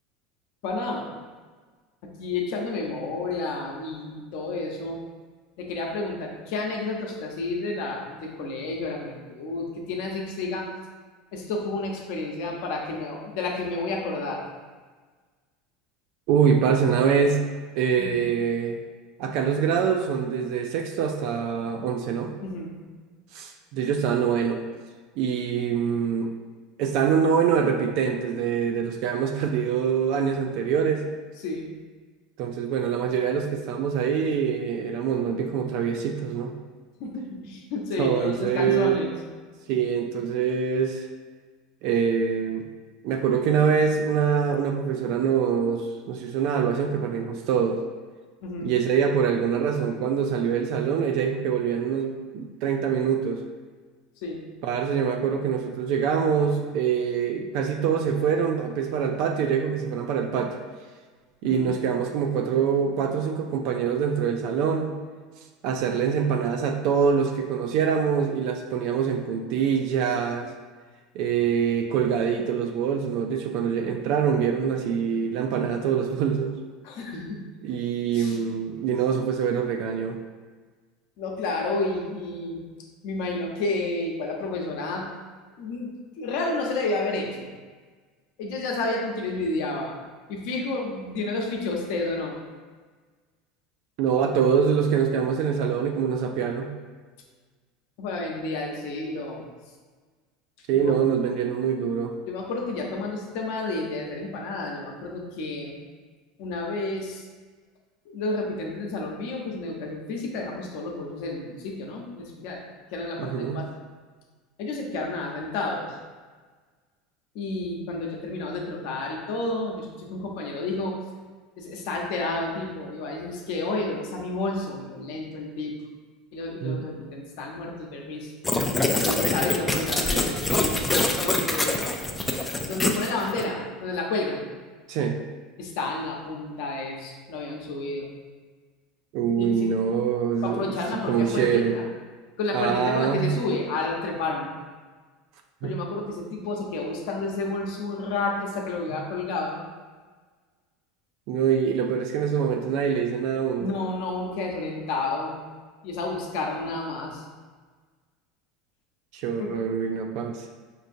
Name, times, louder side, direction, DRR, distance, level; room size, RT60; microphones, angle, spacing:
voice 1, 0.6-1.1 2.0-5.0 5.6-10.7 11.3-14.4 18.0-18.3 22.4-22.7 31.4-31.7 37.0-39.1 48.4-48.7 54.2-54.4 61.4-61.7 76.8-77.4 78.1-78.3 81.2-82.7 83.0-85.1 85.6-85.9 86.2-87.5 88.4-90.0 90.3-92.4 98.0-99.4 100.7-100.9 102.3-105.8 106.4-107.2 108.1-112.6 112.9-113.7 114.6-116.0 117.3-121.0 121.6-125.8 126.3-128.3 128.9-132.0 132.6-134.5 135.6-138.1 139.2-139.7 140.4-141.8 142.4-144.5 145.6-149.6 153.6-155.4 155.8-157.2 159.4-159.5, left 2 dB, 70° left, 0 dB, 0.8 m, -30 dB
voice 2, 16.3-17.4 17.8-18.8 19.2-22.3 23.3-24.6 25.2-26.3 26.8-31.0 32.4-36.5 38.0-39.0 39.7-41.1 41.8-42.7 43.0-47.8 48.6-53.4 54.6-60.6 61.4-65.0 65.6-70.5 71.1-76.6 77.6-80.2 94.0-96.7 100.7-102.1 113.2-113.6 126.6-126.8 134.9-135.2 139.1-141.8 142.5-143.3 145.6-145.8 151.3-153.7 159.1-160.5, right 7 dB, 60° right, 4 dB, 0.3 m, -24 dB
sound 1, 128.4-133.4, left 2 dB, 10° left, 0.4 m, -25 dB
5.0 x 2.6 x 2.6 m, 1.4 s
supercardioid pair, 115°, 0 cm